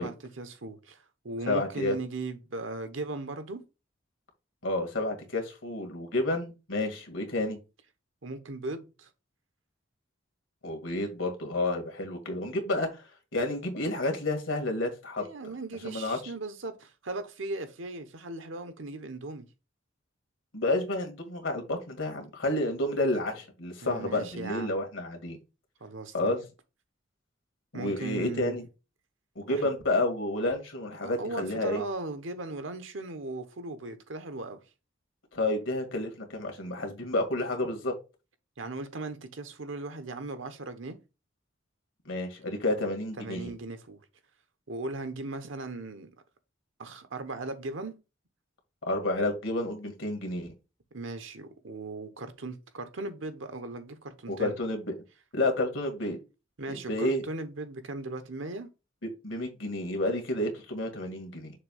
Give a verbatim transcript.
سبعة أكياس فول. سبعة وممكن أكياس. نجيب آه، جبن برضو. اه، سبعة أكياس فول وجبن، ماشي، وإيه تاني؟ وممكن بيض. وبيض برضه، اه يبقى حلو كده. ونجيب بقى، يعني نجيب ايه الحاجات اللي هي سهلة اللي هي يعني ما تتحط عشان ما نجيبش نقعدش. بالظبط، خلي بالك في في في حل حلو أوي، ممكن نجيب اندومي. بقاش بقى اندومي وجع البطن ده يا عم، خلي الاندومي ده للعشاء، للسهر بقى ماشي يا بالليل لو عم. احنا قاعدين. خلاص خلاص. طيب. وايه ممكن. تاني؟ وجبن بقى و- ولانشون والحاجات دي هو خليها الفطار ايه. اه جبن ولانشون وفول وبيض كده حلو قوي. طيب دي هيكلفنا كام عشان نبقى حاسبين بقى كل حاجة بالظبط؟ يعني قول تمن أكياس فول الواحد يا عم بعشرة جنيه. ماشي، ادي كده تمانين تمانين جنيه. جنيه فول. وقول هنجيب مثلا أخ أربع علب جبن. اربع علب جبن قول ب ميتين جنيه. ماشي. وكرتون كرتون البيض بقى ولا نجيب كرتونتين؟ وكرتون البيض، لا كرتون البيض ماشي. بايه؟ وكرتون البيض بكام دلوقتي؟ مية. ب مية جنيه، يبقى دي كده ايه تلتمية وتمانين جنيه.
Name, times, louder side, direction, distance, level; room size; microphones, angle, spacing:
voice 1, 0.0-3.6 8.2-9.1 15.2-19.5 23.8-24.8 25.8-26.4 27.7-28.6 29.5-29.7 31.0-34.6 38.6-41.0 43.2-44.0 44.7-46.1 46.8-48.0 50.9-54.6 56.6-58.7, right 2 dB, 75° right, 1.0 m, -38 dB
voice 2, 1.5-2.0 4.6-7.6 10.6-12.9 13.3-15.2 15.8-16.2 20.5-25.4 26.1-26.4 27.7-28.6 29.4-31.8 35.3-38.0 42.1-43.5 48.8-50.5 54.3-54.9 55.3-56.2 56.7-57.2 59.0-61.5, left 1 dB, 80° left, 1.9 m, -30 dB
6.6 x 2.8 x 5.3 m
head